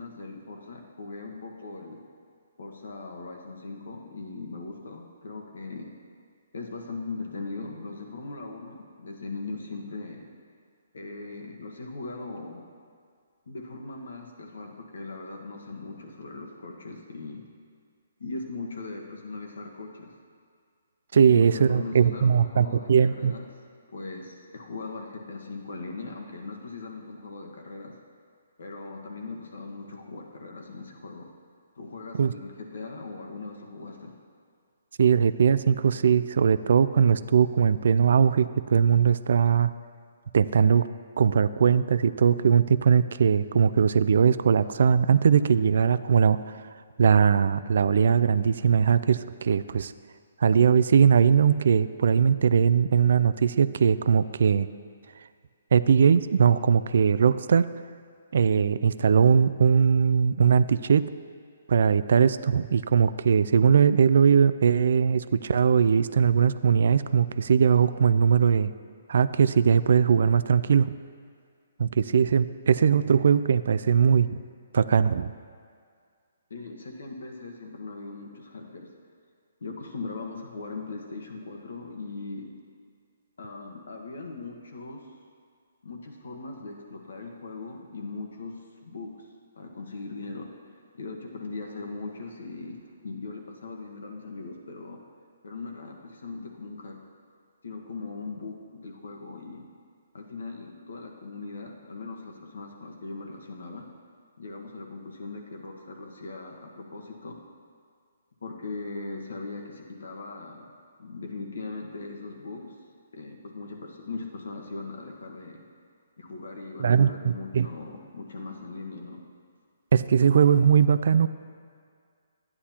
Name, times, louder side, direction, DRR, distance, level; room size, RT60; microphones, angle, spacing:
voice 1, 0.0-2.0 2.6-5.9 6.5-10.2 10.9-12.6 13.5-17.4 18.2-20.1 21.1-23.5 23.9-27.9 28.6-31.3 31.7-34.2 76.5-78.9 79.6-82.5 83.4-85.1 85.8-89.3 89.5-90.5 90.9-95.0 95.4-97.0 97.6-99.7 100.1-103.8 104.4-107.4 108.4-110.7 111.0-112.8 113.1-115.6 116.2-119.2, left 3 dB, 85° left, 2 dB, 1.4 m, -39 dB
voice 2, 21.1-23.3 32.2-32.3 35.0-39.7 40.3-40.8 41.2-46.6 47.0-49.9 50.4-54.7 55.7-57.7 58.3-61.1 61.7-68.7 69.1-70.9 71.8-74.4 74.7-75.3 116.8-117.7 119.9-121.3, right 7 dB, 60° right, 14 dB, 0.3 m, -20 dB
11.5 x 9.7 x 2.9 m, 2.1 s
hypercardioid pair, 165°, 0 cm